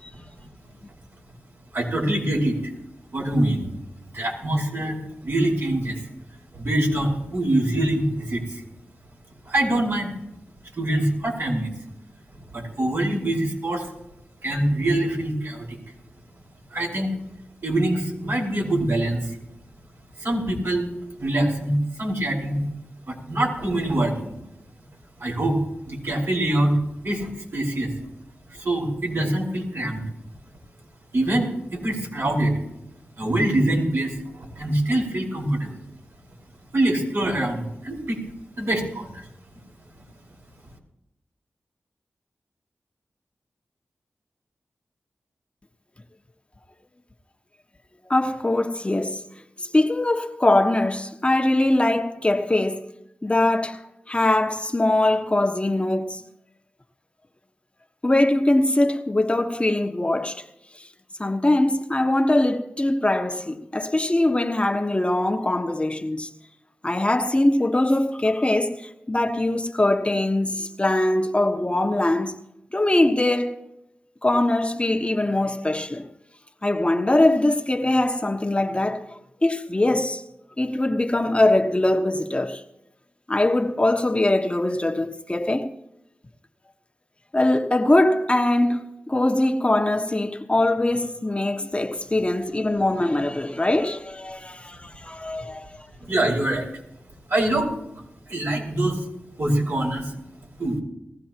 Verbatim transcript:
I totally get it. What you mean? The atmosphere really changes based on who usually visits. I don't mind students or families, but overly busy spots can really feel chaotic. I think evenings might be a good balance. Some people relaxing, some chatting, but not too many working. I hope the cafe layout is spacious so it doesn't feel cramped. Even if it's crowded, a well designed place can still feel comfortable. We'll explore around and pick the best corner. Of course, yes. Speaking of corners, I really like cafes that have small, cozy nooks where you can sit without feeling watched. Sometimes I want a little privacy, especially when having long conversations. I have seen photos of cafes that use curtains, plants, or warm lamps to make their corners feel even more special. I wonder if this cafe has something like that. If yes, it would become a regular visitor. I would also be a regular visitor to this cafe. Well, a good and cozy corner seat always makes the experience even more memorable, right? Yeah, you're right. I look I like those cozy corners too.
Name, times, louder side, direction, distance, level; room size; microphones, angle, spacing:
voice 1, 1.7-2.7 3.1-3.7 4.1-6.0 6.5-8.6 9.4-10.1 10.7-11.7 12.5-13.9 14.4-15.8 16.7-17.1 17.6-19.4 20.2-20.9 21.2-22.6 23.1-24.3 25.2-25.6 25.9-27.9 28.5-30.0 31.1-32.6 33.2-35.7 36.7-38.2 38.6-39.3 96.0-96.7 97.3-97.7 98.3-99.0 99.4-100.1 100.6-100.8, right 1 dB, 70° right, 5.0 m, -24 dB
voice 2, 48.1-49.2 49.6-52.8 53.2-53.8 54.1-56.2 58.0-60.4 61.2-66.3 66.8-72.3 72.7-73.6 74.2-76.0 76.6-79.0 79.4-80.2 80.6-82.6 83.3-85.7 87.3-95.7, left 1 dB, 25° left, 1.4 m, -22 dB
20.5 x 15.5 x 3.0 m
cardioid pair, 40°, 4 cm